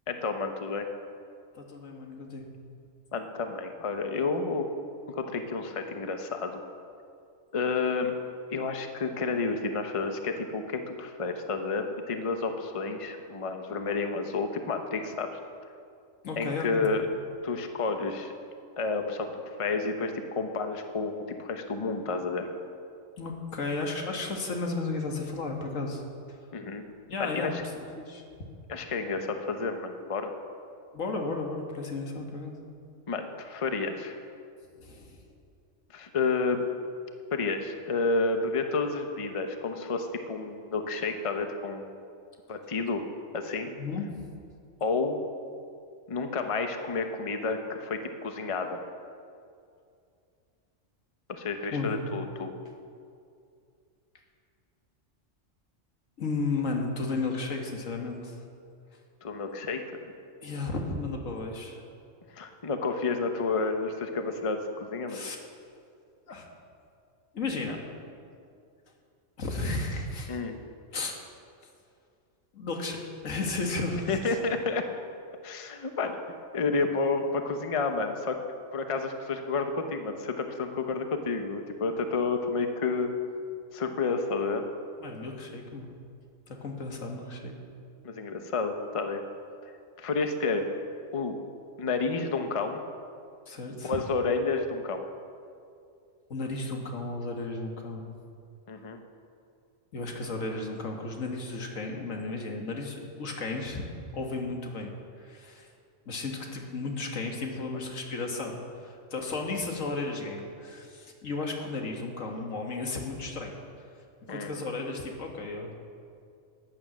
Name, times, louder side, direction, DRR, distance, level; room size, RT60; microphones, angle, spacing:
voice 1, 0.1-0.9 3.1-4.7 5.1-6.6 7.5-8.1 8.5-15.4 16.4-17.1 17.4-18.3 18.8-22.5 26.5-26.8 27.2-27.5 28.7-30.3 33.1-34.1 35.9-36.6 37.3-41.9 42.5-43.0 43.3-43.7 44.8-45.2 46.1-48.8 51.3-52.5 59.2-59.8 62.3-65.2 70.3-70.6 74.1-74.8 75.4-76.2 76.5-78.4 78.7-83.1 83.7-84.6 88.0-89.2 90.0-90.7 91.1-91.4 91.8-92.8 93.8-95.0 98.7-99.0 114.3-114.5, left 4 dB, 30° left, 6 dB, 0.8 m, -30 dB
voice 2, 1.5-2.4 16.2-16.9 23.2-26.0 27.1-27.7 28.0-28.2 30.9-32.5 34.8-35.2 43.8-44.3 51.7-52.0 56.2-58.4 60.4-61.8 65.1-65.4 66.3-66.5 67.3-67.8 69.4-70.4 70.9-71.2 72.5-74.4 85.0-85.9 86.5-87.5 93.5-94.0 96.3-98.1 99.9-103.9 104.1-104.9 105.2-105.7 106.1-113.6 114.3-115.7, left 3 dB, 85° left, 1 dB, 1.9 m, -34 dB
14.5 x 9.3 x 6.2 m, 2.4 s
omnidirectional pair, 1.3 m